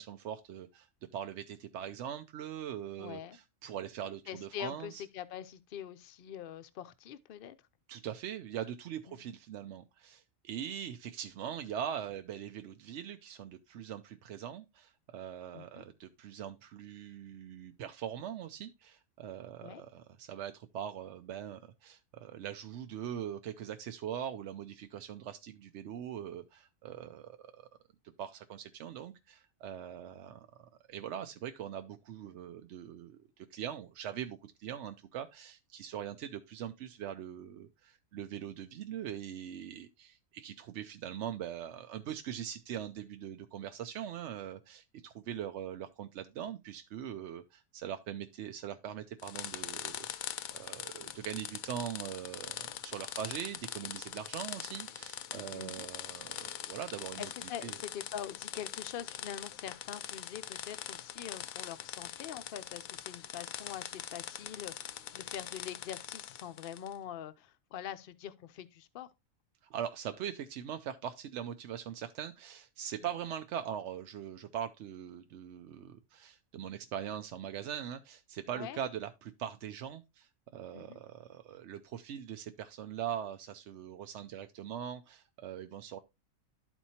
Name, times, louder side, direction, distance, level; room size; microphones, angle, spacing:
voice 1, 0.0-5.0 7.9-27.7 28.2-57.3 57.6-57.8 69.7-86.0, right 9 dB, 65° right, 0.8 m, -42 dB
voice 2, 3.0-3.4 4.3-7.6 9.1-9.2 15.5-15.8 19.6-19.8 55.5-55.9 57.2-69.1 73.0-73.1 78.5-78.8 80.7-81.0, left 10 dB, 55° left, 0.6 m, -44 dB
sound 1, 49.2-67.0, left 11 dB, 90° left, 1.0 m, -43 dB
12.0 x 4.5 x 2.8 m
omnidirectional pair, 1.4 m